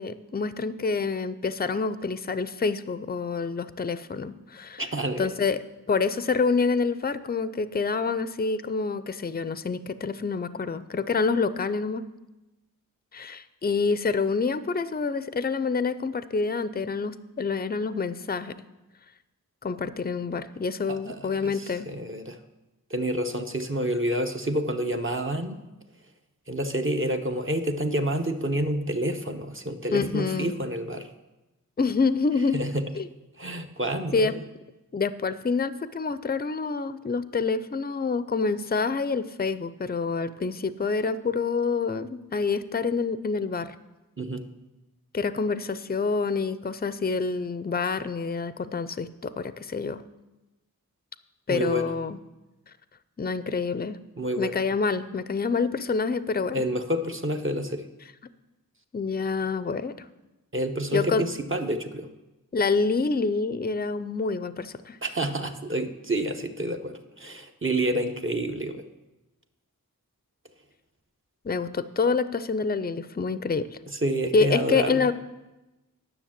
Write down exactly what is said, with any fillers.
eh, muestran que empezaron a utilizar el Facebook o los teléfonos. Dale. Entonces, por eso se reunían en el bar, como que quedaban así como, qué sé yo, no sé ni qué teléfono, no me acuerdo. Creo que eran los locales nomás. Y se reunían por eso, era la manera de compartir de antes, eran los, eran los mensajes, compartir en un bar. Y eso, Ah, sí, obviamente, era. Tenías razón, sí, se me había olvidado eso. Sí, pues cuando llamaban en la serie era como, hey, te están llamando y ponían un teléfono, así un teléfono fijo en ujú. el bar. Sí, ¿Cuándo? des- después al final fue que mostraron los, los teléfonos con mensajes y el Facebook, pero al principio era puro ahí estar en el, en el bar, Ujú. que era conversación y cosas así del bar, ni idea de contar su historia, qué sé yo. Muy bueno, Pero no, increíble. muy Me bueno. caía mal, me caía mal el personaje, pero bueno, El mejor personaje de la serie. ya bueno. Es el Yo personaje con principal, de hecho, creo. la Lily era un muy buen personaje. Estoy, sí, así estoy de acuerdo. Lily era increíble, güey. Me gustó toda la actuación de la Lily, fue muy increíble. Sí, es Y que es es que en adorable. la,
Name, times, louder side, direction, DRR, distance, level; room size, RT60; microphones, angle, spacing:
voice 1, 0.0-4.8 5.2-5.6 5.9-12.0 13.1-18.5 19.6-21.9 29.9-30.5 31.8-32.6 33.0-33.1 34.1-34.4 34.9-43.8 45.1-50.0 51.5-52.2 53.2-54.0 54.4-56.6 58.9-59.9 60.9-61.2 62.5-65.0 71.4-73.7 74.3-75.1, left 4 dB, 25° left, 14 dB, 0.5 m, -27 dB
voice 2, 4.8-5.3 20.9-22.4 22.9-25.6 26.5-31.1 32.5-32.8 33.4-34.4 44.2-44.4 51.5-51.9 54.2-54.6 56.5-57.9 60.5-62.1 65.0-68.8 73.9-75.1, right 1 dB, 35° right, 5 dB, 0.9 m, -28 dB
10.0 x 6.5 x 7.3 m, 1.0 s
wide cardioid pair, 50°, 35 cm